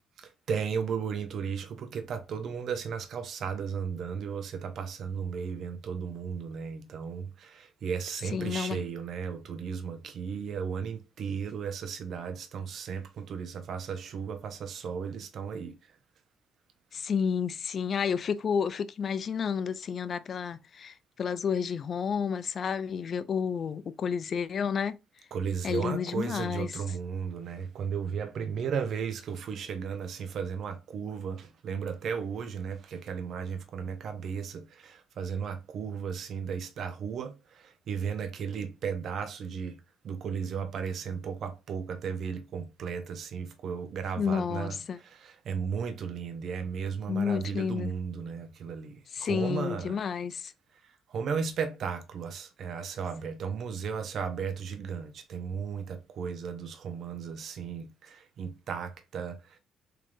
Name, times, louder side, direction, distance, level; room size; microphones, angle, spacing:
voice 1, 0.5-15.8 25.3-39.8 40.0-44.8 45.0-50.1 51.1-59.6, right 6 dB, 60° right, 0.6 m, -35 dB
voice 2, 8.3-8.9 16.9-25.0 25.6-26.8 44.2-45.0 47.1-47.9 49.1-50.5, left 6 dB, 50° left, 0.4 m, -31 dB
3.5 x 3.3 x 2.5 m
cardioid pair, 105°, 0 cm